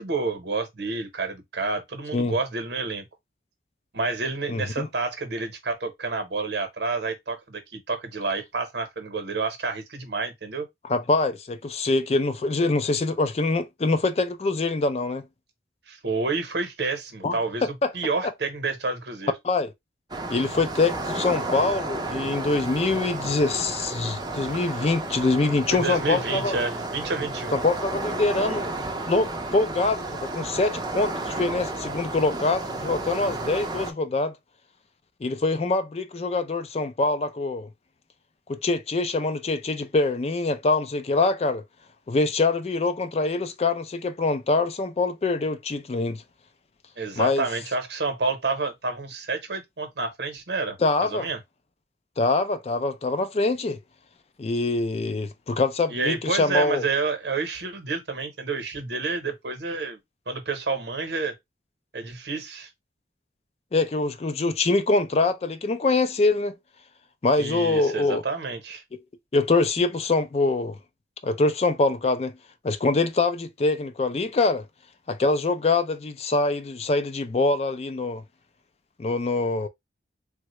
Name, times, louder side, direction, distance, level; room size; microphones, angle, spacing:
voice 1, 0.0-3.1 3.9-10.7 15.9-19.3 25.7-27.6 47.0-51.4 55.9-60.0 60.3-61.4 61.9-62.7 67.3-68.8, right 3 dB, 70° right, 0.8 m, -29 dB
voice 2, 4.5-4.9 10.9-15.2 17.2-17.4 17.8-17.9 19.4-19.7 20.3-26.6 27.5-34.4 35.2-37.7 38.5-41.6 42.1-46.2 47.2-47.4 50.8-51.3 52.2-53.8 54.4-56.8 63.7-66.6 67.2-68.2 69.3-70.8 71.2-72.3 72.6-74.6 75.1-78.2 79.0-79.7, left 3 dB, 35° left, 0.4 m, -24 dB
sound 1, 20.1-33.9, right 2 dB, 25° right, 0.5 m, -32 dB
3.6 x 2.1 x 3.0 m
head